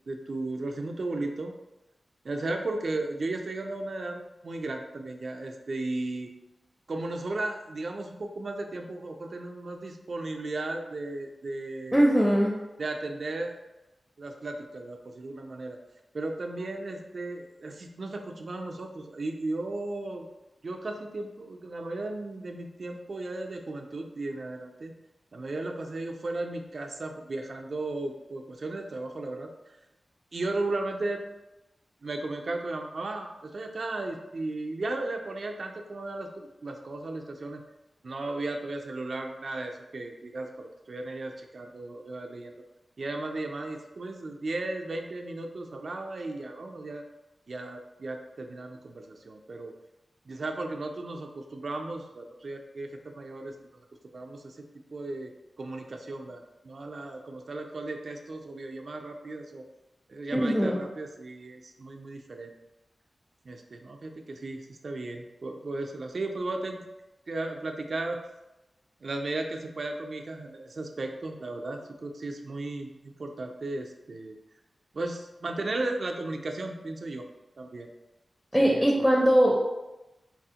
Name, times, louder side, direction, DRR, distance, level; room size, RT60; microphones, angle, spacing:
voice 1, 0.1-1.5 2.2-6.3 6.9-12.2 12.8-13.6 14.2-15.8 16.1-20.3 20.6-24.9 25.3-29.8 30.3-31.2 32.0-37.6 38.0-42.5 43.0-47.0 47.5-49.7 50.3-53.5 54.1-54.7 54.9-55.3 55.6-59.6 60.1-62.5 63.4-66.8 67.3-68.2 69.0-74.4 74.9-77.3 77.6-77.9 78.6-79.1, right 2 dB, 60° right, 3 dB, 0.3 m, -35 dB
voice 2, 11.9-12.5 60.3-60.8 78.5-79.6, equal, 10° left, -3 dB, 0.4 m, -21 dB
4.1 x 2.0 x 2.8 m, 1.0 s
wide cardioid pair, 95°, 0 cm